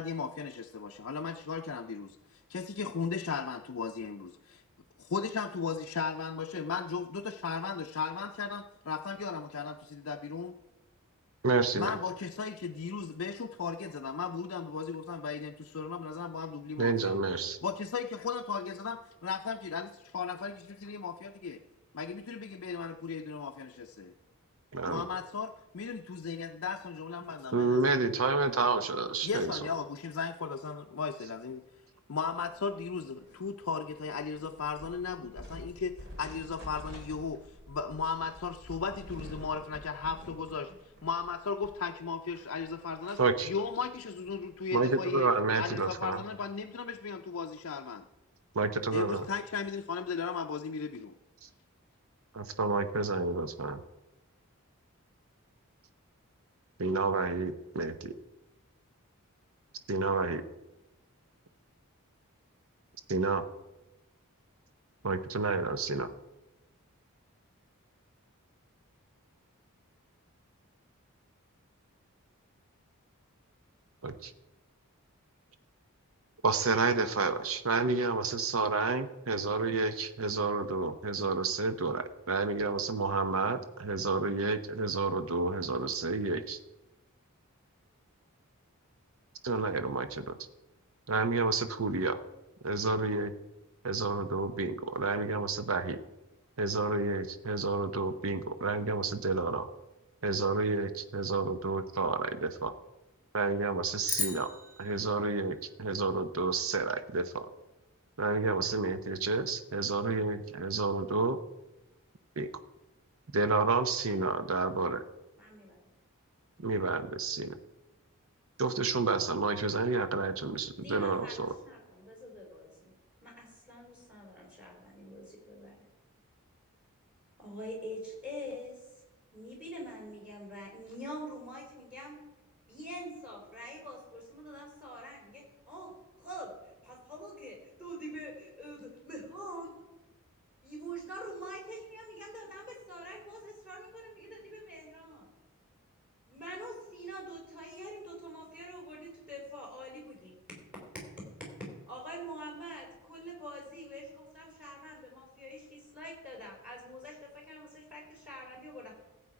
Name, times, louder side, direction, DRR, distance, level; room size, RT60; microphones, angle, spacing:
voice 1, 0.0-4.6 5.0-10.6 11.8-17.2 17.6-21.6 21.9-24.1 24.8-27.9 29.2-31.6 32.1-43.2 43.5-45.3 45.6-48.0 48.9-51.2, left 5 dB, 65° left, 4 dB, 0.5 m, -36 dB
voice 2, 11.4-11.9 16.8-17.6 24.7-25.0 27.5-29.6 43.2-43.5 44.7-46.2 48.5-49.2 51.4-51.5 52.3-53.8 56.8-58.1 59.9-60.4 63.1-63.4 65.0-66.1 74.0-74.3 76.4-86.6 89.4-90.4 91.1-92.2 92.6-93.3 93.8-96.0 96.6-99.7 100.2-102.7 103.3-104.5 104.8-107.5 108.2-111.4 112.4-112.5 113.3-115.0 116.6-117.5 118.6-121.5, right 3 dB, 65° right, 10 dB, 0.8 m, -30 dB
sound 1, 32.4-45.0, equal, 50° right, 2.9 m, -50 dB
sound 2, 104.0-106.5, left 5 dB, 20° left, 1.3 m, -38 dB
voice 3, 115.4-115.8 120.8-122.9 123.2-125.8 127.4-128.8 129.3-132.2 132.7-135.9 136.2-136.5 136.8-139.7 140.6-145.3 146.3-150.6 151.9-158.9, equal, 5° right, -2 dB, 4.2 m, -45 dB
15.5 x 8.2 x 4.8 m, 1.0 s
head